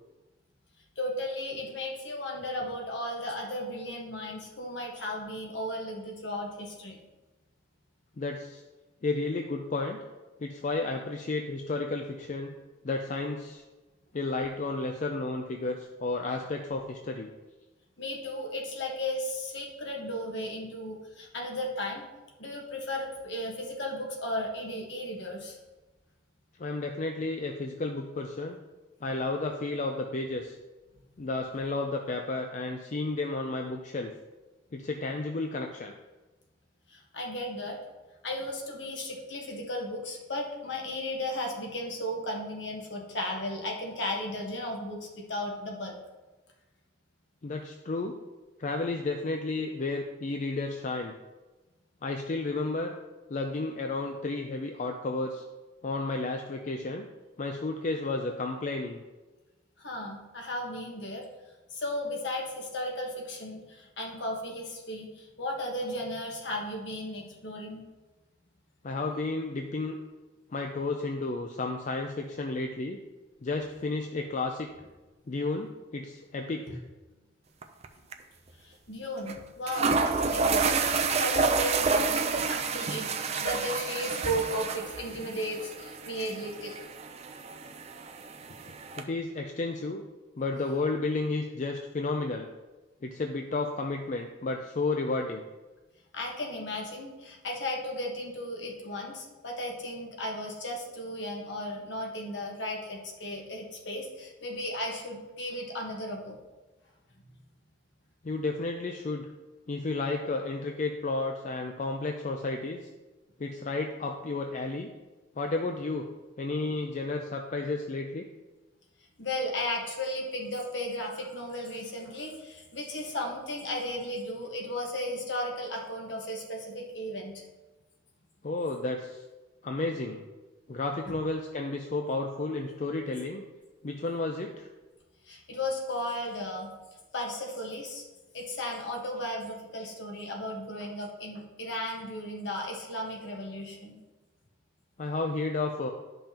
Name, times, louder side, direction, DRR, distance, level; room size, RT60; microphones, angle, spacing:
voice 1, 1.0-7.0 18.0-22.1 22.4-25.6 36.9-37.8 38.2-46.0 59.8-61.3 61.7-67.8 76.7-76.8 78.6-80.7 81.1-83.1 83.4-86.8 96.1-106.4 119.2-127.4 131.0-131.2 135.2-136.7 137.1-138.0 138.3-144.0, left 1 dB, 60° left, 0 dB, 1.3 m, -35 dB
voice 2, 8.2-8.6 9.0-10.0 10.4-12.5 12.8-13.6 14.1-17.3 26.6-28.6 29.0-30.6 31.2-34.1 34.7-35.9 47.4-48.1 48.6-51.1 52.0-52.9 53.3-55.4 55.8-57.1 57.4-59.0 68.8-70.0 70.5-73.0 73.4-74.7 75.3-76.8 89.0-90.1 90.4-92.5 93.0-95.5 108.2-109.3 109.7-112.9 113.4-114.9 115.4-116.1 116.4-118.2 128.4-129.2 129.6-130.2 130.7-133.4 133.8-134.7 145.0-145.9, left 3 dB, 40° left, 3 dB, 0.4 m, -32 dB
sound 1, 77.6-77.9 78.1-78.2 79.3-79.4 79.7-89.0, right 4 dB, 30° right, 0.4 m, -29 dB
10.5 x 5.5 x 2.9 m, 1.2 s
head